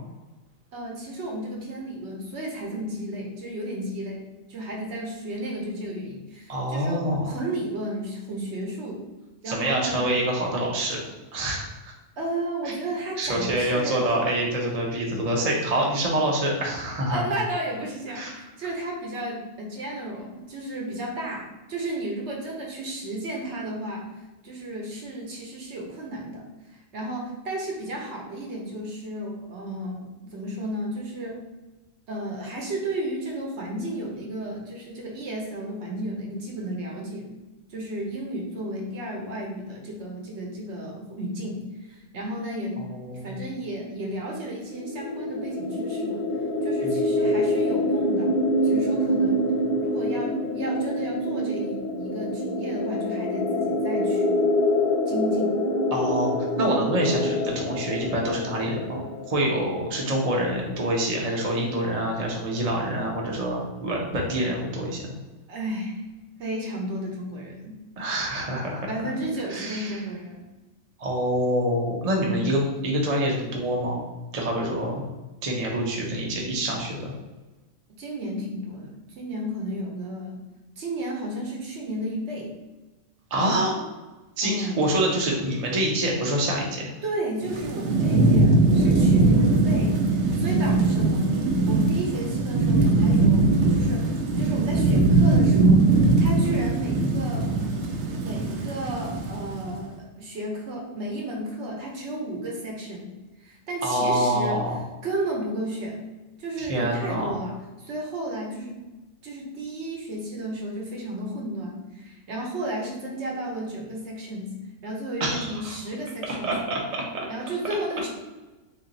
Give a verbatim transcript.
呃，其实我们这个偏理论，所以才这么鸡肋，就是有点鸡肋。就孩子在学那个，就这个原因，就是哦，很理论、很学术，怎么样然后成为一个好的老师？呃，我觉得他首讲的先要做到 是 A 得得得 B 得得得 C。好，你是好老师。啊，那倒也不是这样，就是它比较呃 general，就是比较大，就是你如果真的去实践它的话，就是是其实是有困难的。然后，但是比较好的一点就是，呃，怎么说呢？就是呃，还是对于这个环境有了一个，就是这个 E S L 的环境有了一个基本的了解，就是英语作为第二外语的这个这个这个语境。然后呢，也反正哦，也也了解了一些相关的背景知识嘛。就是其实还是有用的，只是说可能如果要要真的要做这一一个职业的话，就还得自己再去精进。哦，那我能问一下，就是你的同学一般都是哪里人吗？会有是中国人多一些，还是说印度人啊，像什么伊朗人啊，或者说本本地人会多一些呢？哎，非常多的中国人，百分之九十都是中国人。哦，那你们一个一个专业人多吗？就好比说今年录取跟你一起一起上学的。今年挺多的，今年可能有个，今年好像是去年的一倍。啊？今我嗯，说的就是你们这一届，不是说下一届。对，就是我们这一届是去年的一倍，所以导致什么？我们第一学期的时候还有，就是就是我们在选课的时候，他居然每一个每一个呃学科每一门课它只有五个 section，但其实哦，根本不够选，就是有天呐，太多了，所以后来就是就是第一学期的时候就非常的混乱，然后后来是增加到了九个 sections，然后最后又变成了十个 sections，然后就最后那个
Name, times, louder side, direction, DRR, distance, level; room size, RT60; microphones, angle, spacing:
voice 1, 0.7-4.2 4.5-9.0 9.4-10.1 12.2-14.0 17.0-24.1 24.4-31.4 32.1-37.3 37.7-42.8 43.1-46.2 46.6-48.3 48.6-49.4 49.8-54.5 55.1-55.6 55.9-56.0 65.5-66.0 66.4-67.8 68.9-70.4 72.1-72.5 78.0-80.4 80.8-82.5 84.4-84.8 87.0-91.3 91.7-95.9 96.2-97.5 98.2-103.1 103.4-104.6 105.0-106.0 106.4-108.8 109.2-114.5 114.8-116.6 117.3-118.1, right 1 dB, 60° right, -1 dB, 1.0 m, -33 dB
voice 2, 6.5-7.3 9.4-11.0 11.3-11.7 12.6-12.7 13.2-17.2 18.1-18.3 42.8-43.4 46.8-47.3 55.9-65.1 68.0-68.9 69.5-70.0 71.0-74.0 74.3-75.1 75.4-77.1 83.3-83.9 84.4-86.9 103.8-104.8 106.6-107.3 115.2-115.7 116.3-117.3, right 1 dB, 40° right, -1 dB, 0.6 m, -26 dB
sound 1, 44.6-60.3, left 1 dB, 55° left, 0.7 m, -26 dB
Thunderstorm / Rain, 87.4-99.7, right 2 dB, 80° right, 1.0 m, -21 dB
3.3 x 2.6 x 3.8 m, 1.1 s
omnidirectional pair, 1.4 m